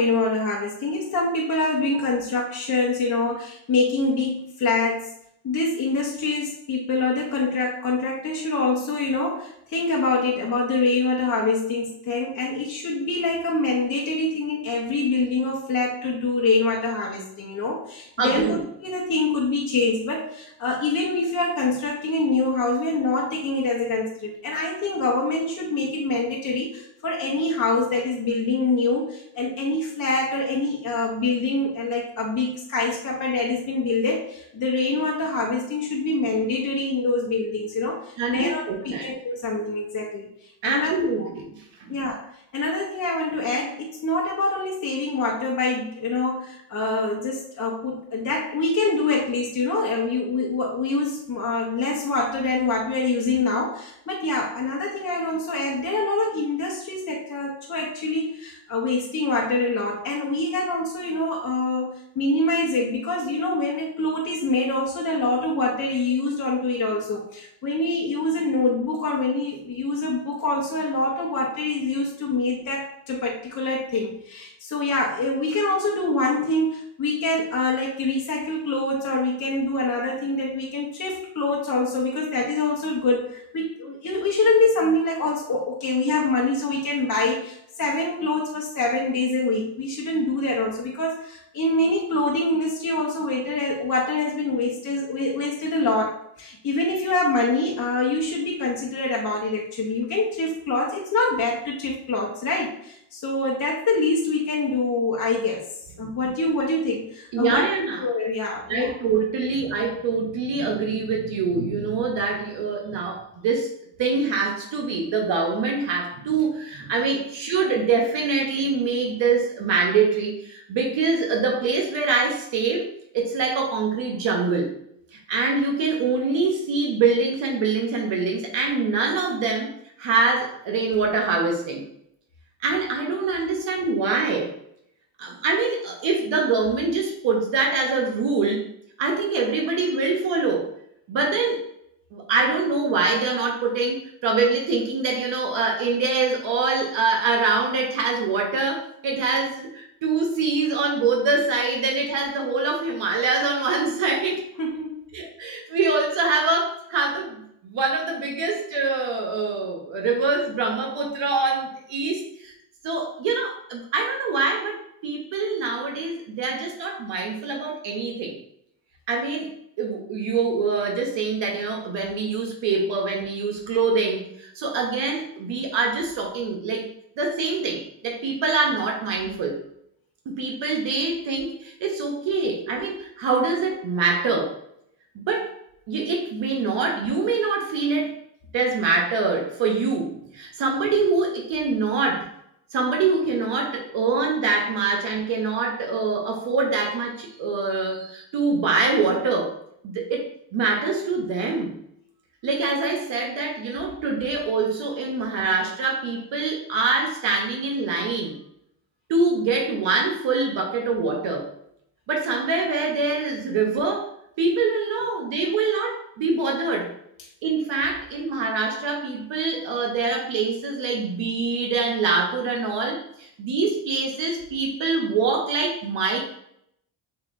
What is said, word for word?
rainwater harvesting. If some people are doing constructions, you know, making big flats, these industries people or the contract contractors should also, you know, think about it, about the rainwater harvesting thing, and it should be like a mandatory thing in every building or flat to do rainwater harvesting, you know. Then Agree. only the thing could be changed. But uh, even if you are constructing a new house, we are not taking it as a considerate, and I think government should make it mandatory for any house that is building new, and any flat or any uh, building, uh, like a big skyscraper that has been built, the rainwater harvesting should be mandatory in those buildings, you know. Then only we can one hundred percent. do something exactly. And another, Absolutely. yeah, another thing I want to add, it's not about only saving water by, you know, uh, just uh, put that we can do at least, you know, uh, we, we, we use uh, less water than what we are using now. But yeah, another thing I would also add, there are a lot of industries that are so actually uh, wasting water a lot, and we can also, you know, uh, minimize it, because you know when a cloth is made, also there are a lot of water used onto it also. When we use a notebook or when we use a book, also a lot of water is used to make that particular thing. So yeah, eh, we can also do one thing, we can uh, like recycle clothes, or we can do another thing that we can thrift clothes also, because that is also good. We we shouldn't be something like, also okay, we have money so we can buy seven clothes for seven days a week. We shouldn't do that also, because in many clothing industry also water water has been wasted wa- wasted a lot. Even if you have money, uh, you should be considerate about it. Actually, you can thrift clothes, it's not bad to thrift clothes, right? So that's the least we can do, I guess. Uh, what do you what do you think? uh, what Yeah, yeah, yeah, I totally, I totally agree with you. You know that uh, now this thing has to be, the government have to, I mean, should definitely make this mandatory, because the place where I stay, it's like a concrete jungle, and you can only see buildings and buildings and buildings, and none of them has rainwater harvesting, and I don't understand why. I mean, if the government just puts that as a rule, I think everybody will follow. But then I don't know why they're not putting, probably thinking that, you know, uh, India is all uh, around, it has water, it has two seas on both the sides, then it has the whole of Himalayas on one side. We also have a have the, one of the biggest uh, uh, rivers, Brahmaputra, on east. So you know, I don't know why, but people nowadays, they are just not mindful about anything. I mean, you uh, just saying that, you know, when we use paper, when we use clothing. So again, we are just talking like the same thing, that people are not mindful. People, they think it's okay. I mean, how does it matter? But you, it may not, you may not feel it does matter for you. Somebody who cannot, somebody who cannot earn that much and cannot uh, afford that much uh, to buy water, th- it matters to them. Like as I said that, you know, today also in Maharashtra, people are standing in line to get one full bucket of water. But somewhere where there is river, people will know. They will not be bothered. In fact, in Maharashtra, people, uh, there are places like Beed and Latur and all. These places, people walk like mi-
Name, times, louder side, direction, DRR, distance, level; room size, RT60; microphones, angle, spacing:
voice 1, 0.0-5.1 5.4-40.3 40.6-40.9 41.9-105.6 106.0-107.6 108.0-108.9 154.6-155.0 196.7-196.8, left 3 dB, 40° left, -2 dB, 0.9 m, -25 dB
voice 2, 18.2-18.6 38.2-39.1 40.6-42.1 106.0-106.1 107.3-108.0 108.7-113.7 114.0-122.9 123.1-124.7 125.1-129.7 130.0-131.8 132.6-134.5 135.2-138.7 139.0-140.7 141.1-141.7 142.1-154.5 155.1-162.5 162.8-168.4 169.1-169.5 169.8-176.9 177.2-179.6 180.3-184.5 185.1-185.5 185.9-188.1 188.5-192.3 192.7-199.5 199.8-201.7 202.4-208.4 209.1-211.5 212.1-214.1 214.4-216.9 217.4-226.2, right 4 dB, 65° right, 1 dB, 0.9 m, -24 dB
6.8 x 2.7 x 2.5 m, 0.73 s
cardioid pair, 90°, 49 cm